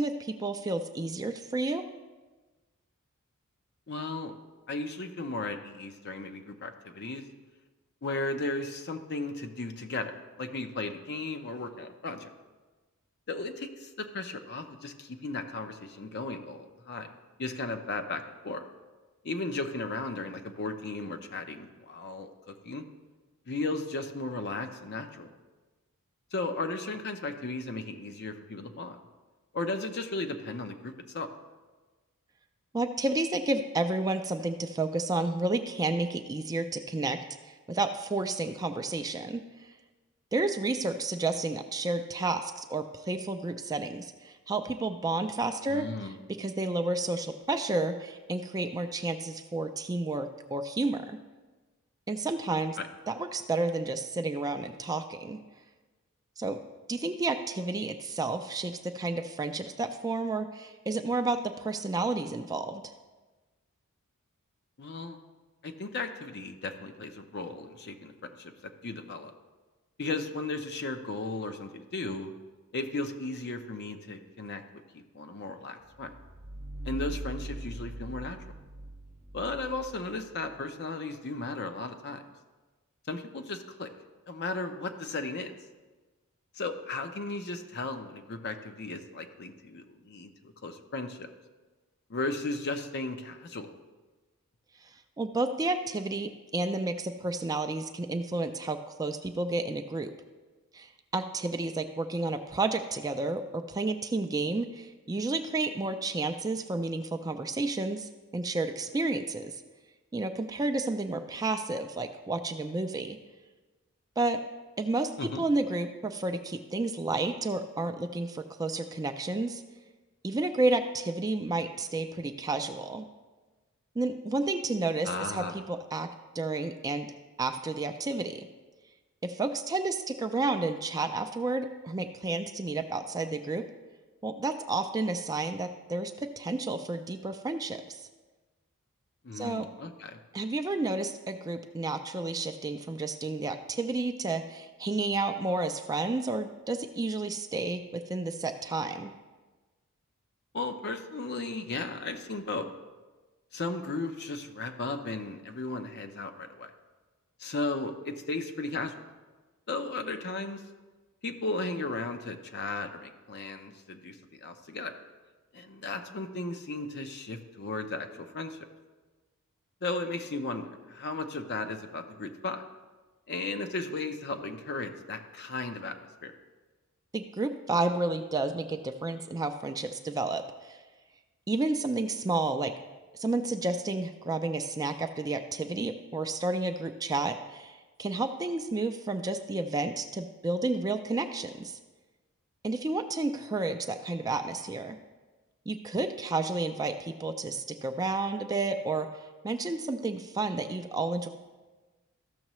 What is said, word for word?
with people feels easier for you? Well, I usually feel more at ease during maybe group activities where there's something to do together, like maybe playing a game or working on a project. So it takes the pressure off of just keeping that conversation going the whole time. You just kind of bat back and forth. Even joking around during like a board game or chatting while cooking feels just more relaxed and natural. So are there certain kinds of activities that make it easier for people to bond? Or does it just really depend on the group itself? Well, activities that give everyone something to focus on really can make it easier to connect without forcing conversation. There's research suggesting that shared tasks or playful group settings help people bond faster Mm, because they lower social pressure and create more chances for teamwork or humor. And sometimes right. that works better than just sitting around and talking. So, do you think the activity itself shapes the kind of friendships that form, or is it more about the personalities involved? Well, I think the activity definitely plays a role in shaping the friendships that do develop. Because when there's a shared goal or something to do, it feels easier for me to connect with people in a more relaxed way. And those friendships usually feel more natural. But I've also noticed that personalities do matter a lot of times. Some people just click, no matter what the setting is. So, how can you just tell when a group activity is likely to lead to a closer friendships versus just staying casual? Well, both the activity and the mix of personalities can influence how close people get in a group. Activities like working on a project together or playing a team game usually create more chances for meaningful conversations and shared experiences, you know, compared to something more passive like watching a movie. But if most people in the Hmm. group prefer to keep things light or aren't looking for closer connections, even a great activity might stay pretty casual. And then one thing to notice is how Ah, people act during and after the activity. If folks tend to stick around and chat afterward or make plans to meet up outside the group, well, that's often a sign that there's potential for deeper friendships. mm, So, okay. have you ever noticed a group naturally shifting from just doing the activity to hanging out more as friends, or does it usually stay within the set time? Well, personally, yeah, I've seen both. Some groups just wrap up and everyone heads out right away. So it stays pretty casual. Though other times, people hang around to chat or make plans to do something else together. And that's when things seem to shift towards actual friendships. So it makes me wonder how much of that is about the group's vibe, and if there's ways to help encourage that kind of atmosphere. The group vibe really does make a difference in how friendships develop. Even something small, like someone suggesting grabbing a snack after the activity or starting a group chat, can help things move from just the event to building real connections. And if you want to encourage that kind of atmosphere, you could casually invite people to stick around a bit or mention something fun that you've all enjoyed.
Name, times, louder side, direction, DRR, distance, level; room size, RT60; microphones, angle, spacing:
voice 1, 0.0-1.8 32.7-39.7 40.3-51.2 52.1-52.8 53.1-55.4 56.4-56.6 56.9-62.8 95.2-100.1 100.7-109.5 110.1-113.2 114.2-114.4 114.8-119.6 120.2-123.1 124.0-126.1 126.4-127.1 127.4-128.5 129.2-133.6 134.2-138.1 139.3-139.7 140.3-149.1 177.1-180.8 181.5-182.7 183.1-191.8 192.6-195.0 195.7-199.1 199.4-201.3, right 2 dB, 15° right, 7 dB, 0.3 m, -31 dB
voice 2, 3.9-4.3 4.7-7.2 8.0-10.1 10.4-12.3 13.3-17.1 17.4-18.6 19.2-22.8 23.5-25.3 26.3-29.0 29.5-31.3 45.7-46.2 52.8-52.9 64.8-65.2 65.6-69.3 70.0-72.3 72.7-76.1 76.8-78.4 79.3-82.2 83.1-83.9 84.3-85.5 86.5-91.3 92.1-93.7 115.2-115.4 125.0-125.6 139.2-140.2 150.5-152.7 153.5-156.7 157.4-159.0 159.7-160.6 161.2-164.9 165.5-168.6 169.8-172.6 173.3-175.9 176.2-176.3, left 3 dB, 50° left, 7 dB, 0.6 m, -35 dB
sound 1, 75.9-80.6, right 1 dB, 45° right, 1.1 m, -41 dB
14.0 x 6.4 x 3.0 m, 1.2 s
head